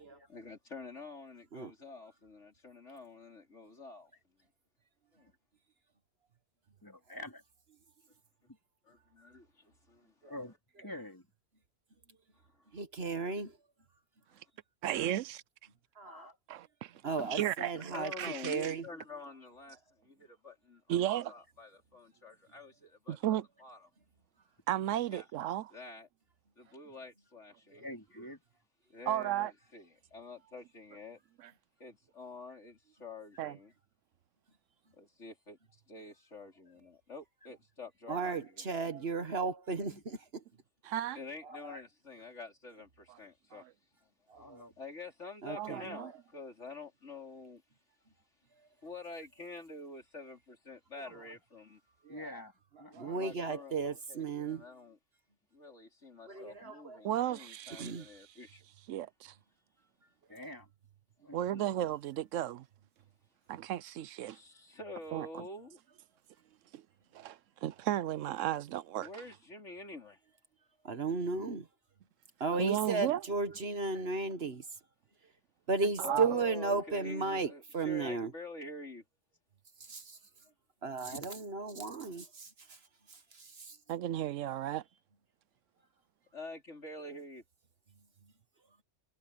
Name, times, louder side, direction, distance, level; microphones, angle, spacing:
voice 1, 0.3-4.1 5.1-5.3 8.9-10.4 12.4-12.7 14.3-14.4 17.7-23.3 23.6-23.8 25.1-25.2 25.7-26.1 26.6-27.9 28.9-31.2 31.8-33.7 34.9-35.6 35.9-38.7 41.1-43.7 44.8-47.6 48.8-51.8 53.2-55.0 55.5-58.6 61.5-61.7 64.3-65.8 69.0-70.2 76.0-79.0 86.3-87.4, left 3 dB, 70° left, 4.7 m, -48 dB
voice 2, 6.8-7.4 8.5-8.6 10.3-11.3 13.2-13.3 16.0-16.4 17.2-17.4 17.8-17.9 18.7-18.8 27.8-28.4 32.5-32.6 38.1-38.4 38.8-39.0 39.4-39.5 39.9-40.0 41.5-41.8 44.3-44.7 51.0-51.4 52.1-52.5 52.8-53.4 56.4-57.0 60.3-60.7 61.2-61.4 71.2-71.4 72.5-72.8 73.1-73.2 73.5-73.6 73.9-74.1 75.8-76.0 76.7-76.9 77.3-77.4 77.8-78.0 80.9-81.3, left 1 dB, 15° left, 3.1 m, -48 dB
voice 3, 12.7-13.5 16.0-16.3 17.0-18.1 18.4-18.8 27.7-27.8 38.1-40.2 44.3-44.6 45.4-46.1 52.0-52.2 52.9-54.6 56.3-57.0 57.8-58.1 70.8-71.7 72.4-74.6 75.7-78.3 79.8-80.2 80.8-82.8 83.1-83.8, right 4 dB, 55° right, 1.5 m, -35 dB
voice 4, 14.8-15.4 16.5-18.7 20.9-21.3 23.1-23.5 24.7-25.7 29.1-29.5 33.4-33.6 40.8-41.2 43.5-43.6 45.5-46.1 57.0-58.1 58.9-59.3 61.3-62.6 63.5-64.4 65.1-65.4 66.7-66.8 67.1-69.1 72.6-73.2 76.0-76.3 83.9-84.8, right 12 dB, 80° right, 0.9 m, -34 dB
omnidirectional pair, 1.3 m